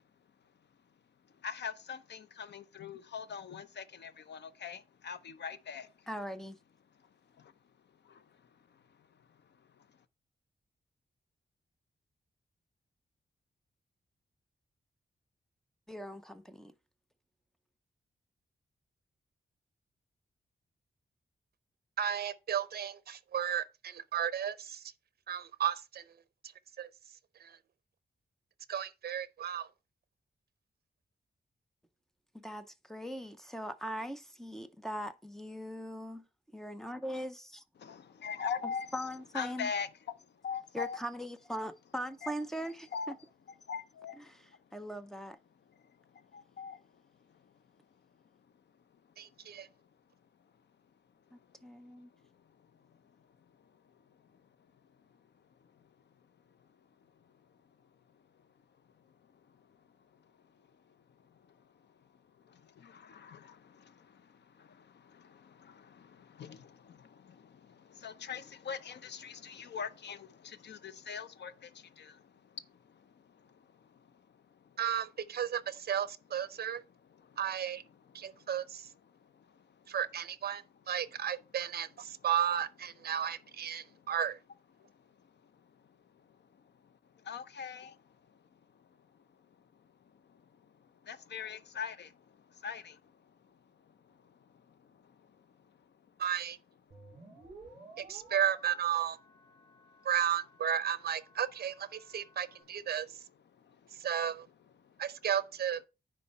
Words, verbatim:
I have something coming through. Hold on one second, everyone, okay? I'll be right back. Alrighty. Your own company. I am building for an artist from Austin, Texas, and it's going very well. That's great. So I see that you you're an artist, a fun I'm back. You're a comedy fun flancer. I love that. Thank you. Okay. So Tracy, what industries do you work in to do the sales work that you do? Um, because I'm a sales closer, I can close for anyone. Like I've been in spa and now I'm in art. Okay. That's very excited. Exciting. My experimental ground where I'm like, okay, let me see if I can do this. So I scaled to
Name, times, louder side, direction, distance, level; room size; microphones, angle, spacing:
voice 1, 1.4-5.9 37.8-38.9 39.3-39.9 40.4-41.0 42.2-42.3 42.9-43.1 43.7-44.2 46.6-46.8 63.1-63.4 66.4-66.6 68.0-70.2 70.4-71.5 87.3-87.9 91.1-92.1 92.6-92.8, left 6 dB, 80° left, 0.7 m, -40 dB
voice 2, 6.1-6.6 15.9-16.7 32.3-36.2 36.5-37.6 38.6-39.7 40.7-43.2 44.2-44.3 44.7-45.4 51.3-52.1, equal, ahead, 0.6 m, -40 dB
voice 3, 22.0-24.8 25.3-26.0 26.8-26.9 27.4-27.6 28.7-29.7 49.2-49.7 74.8-76.8 77.4-77.8 78.1-78.9 79.9-84.4 96.2-96.6 98.0-99.2 100.0-103.1 104.0-104.5 105.0-105.8, right 9 dB, 65° right, 0.6 m, -33 dB
sound 1, 96.9-102.6, right 2 dB, 30° right, 4.7 m, -56 dB
9.7 x 3.3 x 5.3 m
wide cardioid pair, 170°, 18 cm